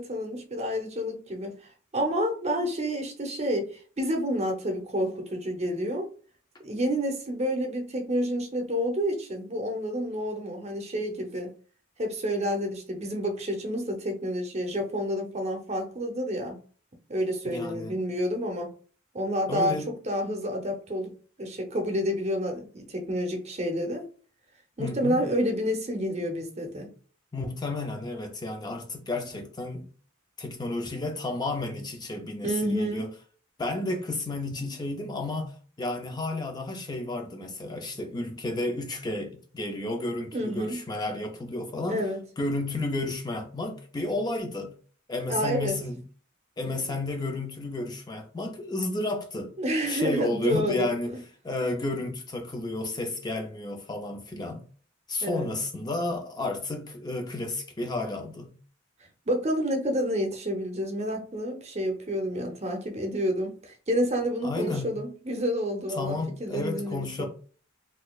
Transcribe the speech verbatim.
tanınmış bir ayrıcalık gibi. Ama ben şey işte şey bize bunlar tabii korkutucu geliyor. Yeni nesil böyle bir teknolojinin içinde doğduğu için bu onların normu. Hani şey gibi hep söylerler işte bizim bakış açımız da teknolojiye Japonların falan farklıdır ya. Öyle söylenir Yani bilmiyorum ama onlar daha öyle. çok daha hızlı adapte olup şey kabul edebiliyorlar teknolojik şeyleri. Hı hı. Muhtemelen öyle bir nesil geliyor bizde de. Muhtemelen evet, yani artık gerçekten teknolojiyle tamamen iç içe bir Hı nesil hı. geliyor. Ben de kısmen iç içeydim ama yani hala daha şey vardı, mesela işte ülkede üç G geliyor, Hı görüntülü hı. görüşmeler yapılıyor falan. Evet. Görüntülü görüşme yapmak bir olaydı. Aa, M S N evet. mesin M S N'de görüntülü görüşme yapmak ızdıraptı. Şey oluyordu Doğru. yani, e, görüntü takılıyor, ses gelmiyor falan filan. Evet. Sonrasında artık e, klasik bir hal aldı. Bakalım ne kadarına yetişebileceğiz. Meraklı bir şey yapıyorum yani takip ediyorum. Gene sen de bunu Aynen. konuşalım. Güzel oldu valla Tamam. fikirlerini Evet, dinlemek. konuşalım.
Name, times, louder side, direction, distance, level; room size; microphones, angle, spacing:
voice 1, 0.0-1.6 1.9-3.7 4.0-6.1 6.6-11.5 12.0-16.6 17.1-18.7 19.1-19.7 20.1-21.1 21.4-24.0 24.8-26.9 32.4-33.1 40.3-40.8 41.9-42.2 45.3-45.8 49.6-50.9 55.2-55.5 59.3-67.2, equal, 35° right, 0.7 m, -29 dB
voice 2, 17.5-18.0 19.5-19.9 24.8-25.2 27.3-29.9 30.4-33.1 33.6-42.0 42.4-44.7 45.1-46.0 46.6-49.5 49.9-54.6 55.1-58.5 64.4-64.9 65.9-67.2, left 2 dB, 20° left, 0.4 m, -32 dB
3.9 x 2.5 x 2.3 m
head